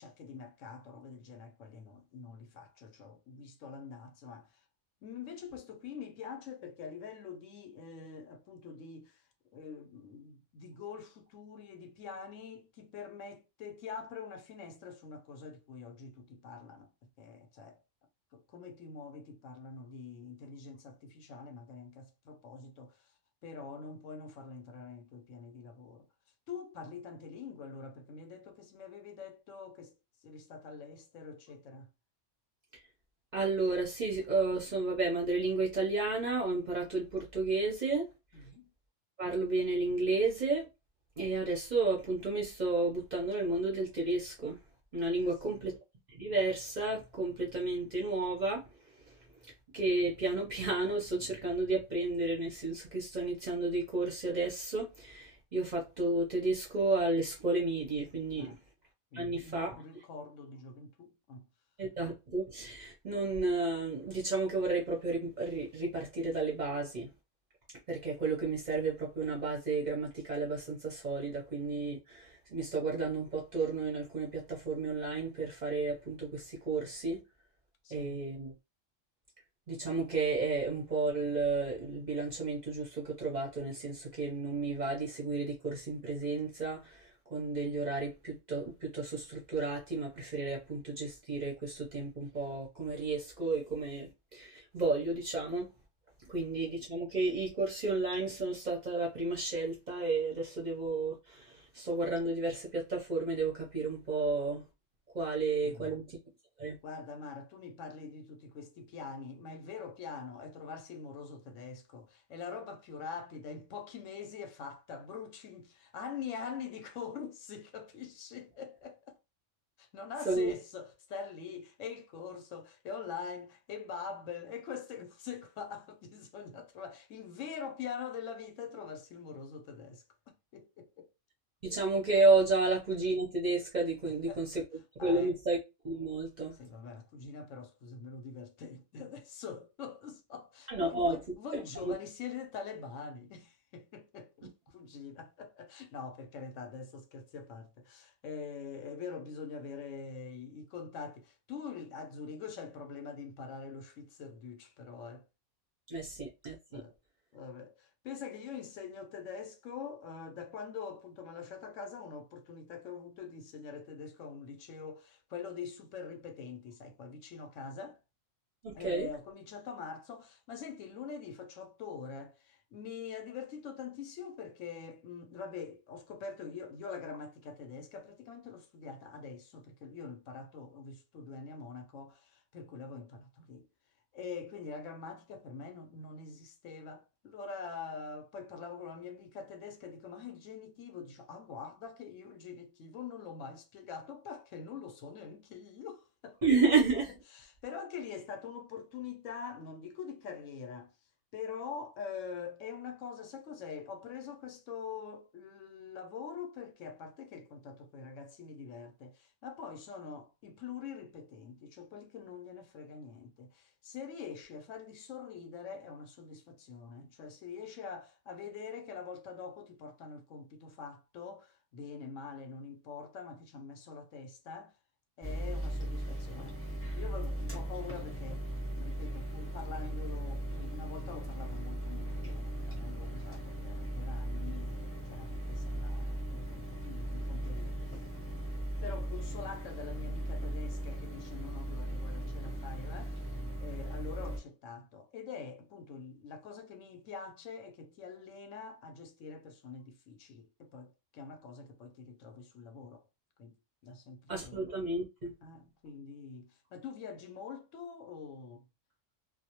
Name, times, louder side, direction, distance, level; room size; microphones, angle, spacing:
voice 1, 0.0-4.6 5.0-9.2 9.5-16.9 17.2-17.8 18.3-23.1 23.4-26.1 26.5-30.0 30.2-31.9 38.3-38.7 45.2-45.4 58.4-58.6 59.1-61.5 77.8-78.2 105.6-106.0 106.8-119.2 119.8-130.0 130.5-131.1 134.1-134.4 135.0-135.4 136.5-155.2 156.7-157.0 157.3-168.0 168.7-183.7 184.1-196.4 197.3-200.9 201.3-224.8 225.2-226.6 226.9-228.4 228.7-237.8 238.8-243.3 243.6-253.0 253.4-253.6 253.8-254.7 255.4-258.7, left 6 dB, 75° left, 0.9 m, -44 dB
voice 2, 33.3-38.1 39.2-40.7 41.2-44.6 44.9-45.7 46.1-48.6 49.7-58.5 59.1-59.8 61.8-67.1 67.9-77.2 77.9-78.5 79.7-95.7 96.2-104.6 105.1-106.2 106.6-106.8 120.2-120.5 131.6-134.6 135.0-135.6 135.8-136.6 140.7-141.2 141.8-141.9 155.9-156.8 168.6-169.1 196.4-197.2 254.3-255.3, right 3 dB, 45° right, 0.6 m, -32 dB
sound 1, 225.2-244.4, right 1 dB, 15° left, 0.7 m, -37 dB
2.3 x 2.1 x 2.8 m
omnidirectional pair, 1.3 m